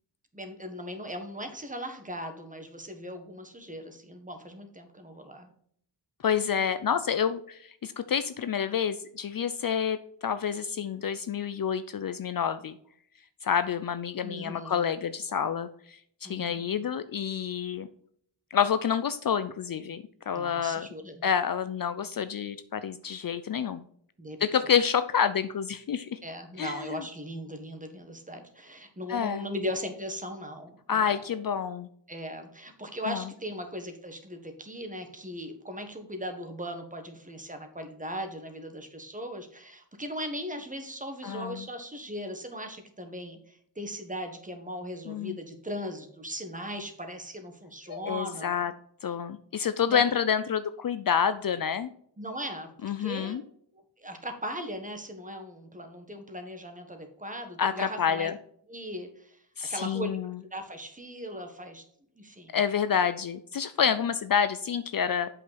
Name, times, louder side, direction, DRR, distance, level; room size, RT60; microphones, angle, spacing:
voice 1, 0.3-5.5 14.2-14.8 16.2-16.7 20.3-21.2 24.2-24.4 26.2-31.2 32.1-48.7 49.6-50.1 52.2-53.4 54.0-58.3 58.7-59.4 59.7-60.2 60.5-61.8 62.2-62.6, equal, 15° right, 6 dB, 1.5 m, -38 dB
voice 2, 6.2-12.8 13.4-17.9 18.5-20.9 21.2-23.8 24.4-26.2 26.6-27.0 29.1-29.5 30.9-31.9 33.1-33.3 41.2-41.7 45.1-45.4 47.9-48.7 49.0-51.9 52.8-53.4 57.6-58.3 59.6-60.3 62.5-65.3, left 7 dB, 50° left, 12 dB, 0.5 m, -28 dB
8.1 x 5.8 x 4.1 m, 0.65 s
wide cardioid pair, 110°, 45 cm